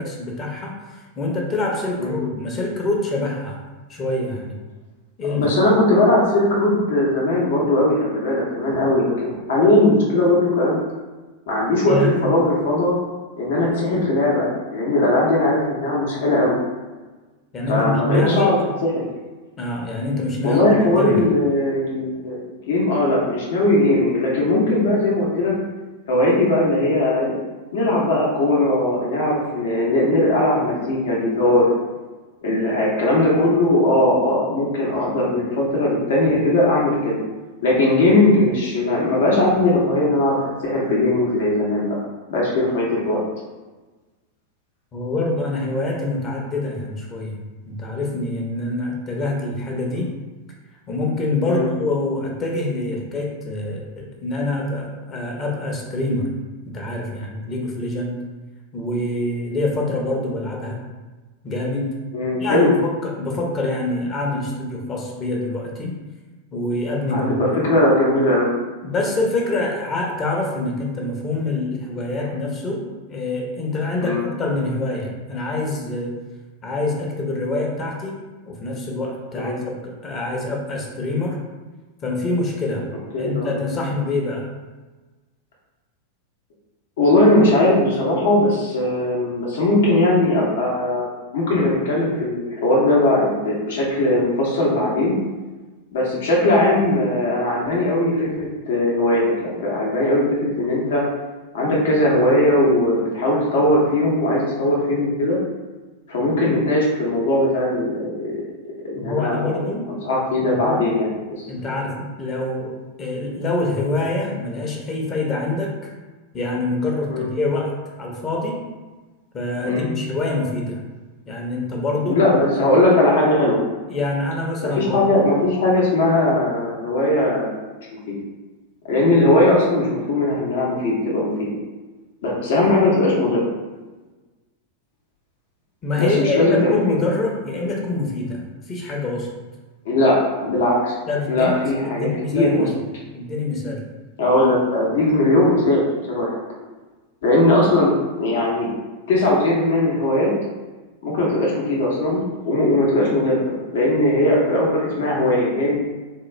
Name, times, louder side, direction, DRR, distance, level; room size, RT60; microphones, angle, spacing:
voice 1, 0.0-3.6 3.9-4.6 5.2-5.5 11.9-12.1 17.5-18.5 19.6-21.3 44.9-47.4 47.7-50.1 50.9-56.3 56.7-58.2 58.7-60.8 61.4-62.0 62.4-65.9 66.5-67.7 68.8-76.2 76.6-81.4 82.0-82.9 83.2-84.5 109.0-109.9 110.4-110.8 111.5-115.9 116.3-117.7 118.0-118.6 119.3-120.8 121.3-122.2 123.9-125.0 129.5-129.6 135.8-139.3 141.1-142.7 143.1-143.8, left 2 dB, 30° left, 0 dB, 0.8 m, -25 dB
voice 2, 5.3-10.8 11.5-13.0 13.4-16.6 17.7-18.6 18.8-19.1 20.4-25.5 26.1-27.4 27.7-31.7 32.4-37.2 37.6-42.0 42.3-43.2 51.4-51.7 62.1-62.7 67.1-68.5 74.0-74.2 79.4-79.6 83.1-83.5 87.0-91.1 91.3-95.2 95.9-101.0 101.5-105.4 106.1-108.4 108.9-109.5 110.0-111.1 111.4-111.5 117.1-117.3 119.6-119.9 122.0-123.6 124.8-127.6 128.9-131.5 132.2-133.4 136.0-137.0 139.8-140.9 141.3-142.1 142.3-142.6 144.2-146.4 147.2-148.7 149.1-150.3 151.0-155.7, left 1 dB, 60° left, -3 dB, 0.8 m, -19 dB
3.7 x 2.4 x 3.2 m, 1.3 s
figure-of-eight pair, 90°, 0 cm